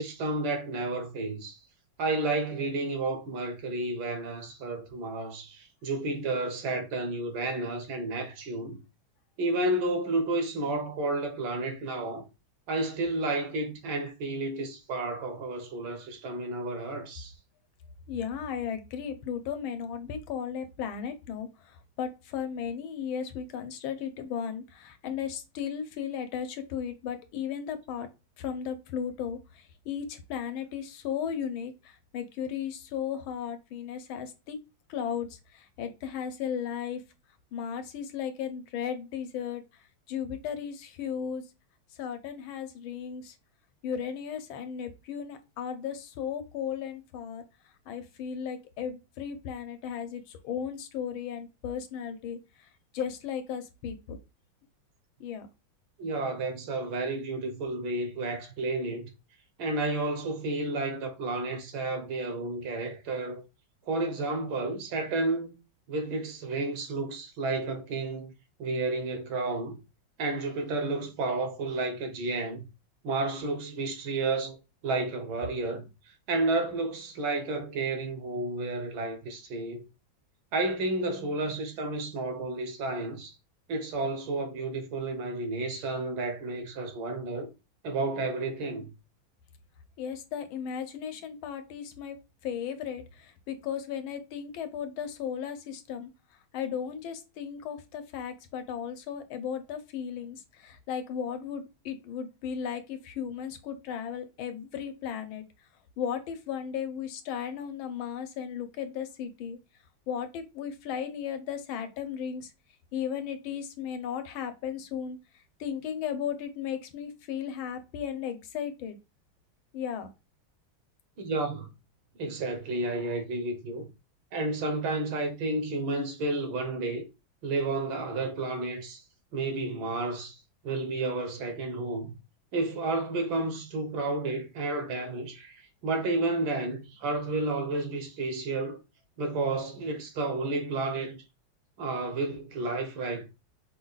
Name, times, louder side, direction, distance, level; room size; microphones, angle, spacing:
voice 1, 0.0-1.6 2.0-8.8 9.4-12.2 12.7-17.3 56.0-59.1 59.6-63.4 63.9-65.5 65.9-68.3 68.6-69.8 70.2-72.7 73.0-74.6 74.8-75.9 76.3-79.8 80.5-83.3 83.7-87.5 87.8-88.9 121.2-121.7 122.2-123.9 124.3-127.1 127.4-129.0 129.3-130.4 130.6-132.2 132.5-138.8 139.2-141.2 141.8-143.3, right 2 dB, 75° right, 1.8 m, -31 dB
voice 2, 18.1-21.5 22.0-28.1 28.4-29.4 29.8-34.6 34.9-37.0 37.5-39.6 40.1-41.4 42.0-43.3 43.8-47.4 47.9-52.4 52.9-54.2 55.2-55.5 90.0-92.2 92.4-96.1 96.5-105.4 106.0-109.6 110.1-112.5 112.9-115.2 115.6-118.9 119.7-120.1, left 8 dB, 85° left, 1.6 m, -35 dB
5.2 x 2.3 x 4.0 m
omnidirectional pair, 2.2 m